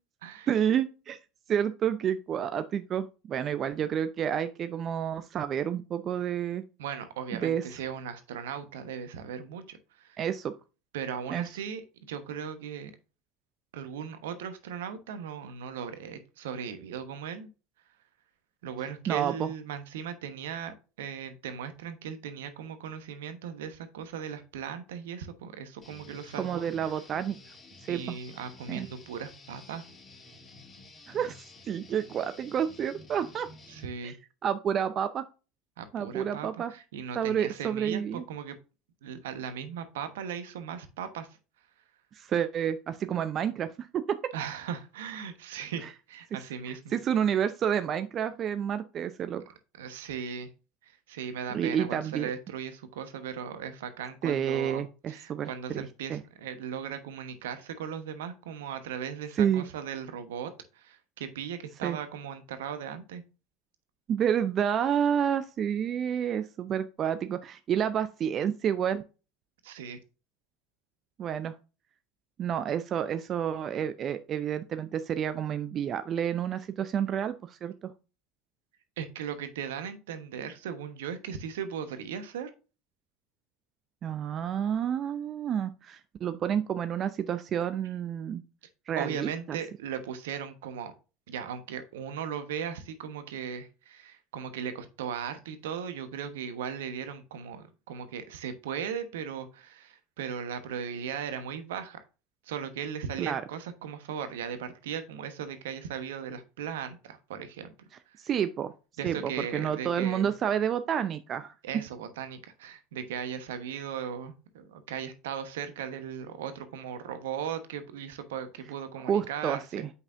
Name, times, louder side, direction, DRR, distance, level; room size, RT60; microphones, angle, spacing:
voice 1, 0.5-1.2 1.5-6.6 7.3-7.8 10.2-10.5 11.3-11.4 19.1-19.5 26.4-27.4 27.9-28.2 28.7-28.9 31.1-33.5 34.0-34.1 34.4-35.2 35.9-36.7 37.1-38.2 42.1-44.3 45.8-45.9 46.3-46.4 46.7-49.5 51.5-52.3 54.2-56.2 59.4-59.7 61.8-62.0 64.1-69.0 71.2-71.5 72.4-77.7 84.0-88.4 88.9-89.6 103.2-103.4 108.2-108.7 109.0-111.5 119.1-119.9, right 9 dB, 40° right, 11 dB, 0.5 m, -29 dB
voice 2, 6.8-10.2 10.9-12.9 13.7-17.5 18.6-26.9 27.9-29.8 33.7-34.2 35.8-38.6 39.0-41.3 44.3-46.9 49.8-50.5 50.8-63.2 69.6-70.0 79.0-82.5 89.0-90.9 91.3-102.0 102.4-107.7 108.1-108.2 109.0-110.3 111.6-119.6, right 8 dB, 75° right, 10 dB, 1.1 m, -38 dB
Guitar, 25.8-33.8, left 2 dB, 30° left, 2.8 m, -52 dB
8.1 x 5.6 x 2.5 m, 0.32 s
hypercardioid pair, 75°, 0 cm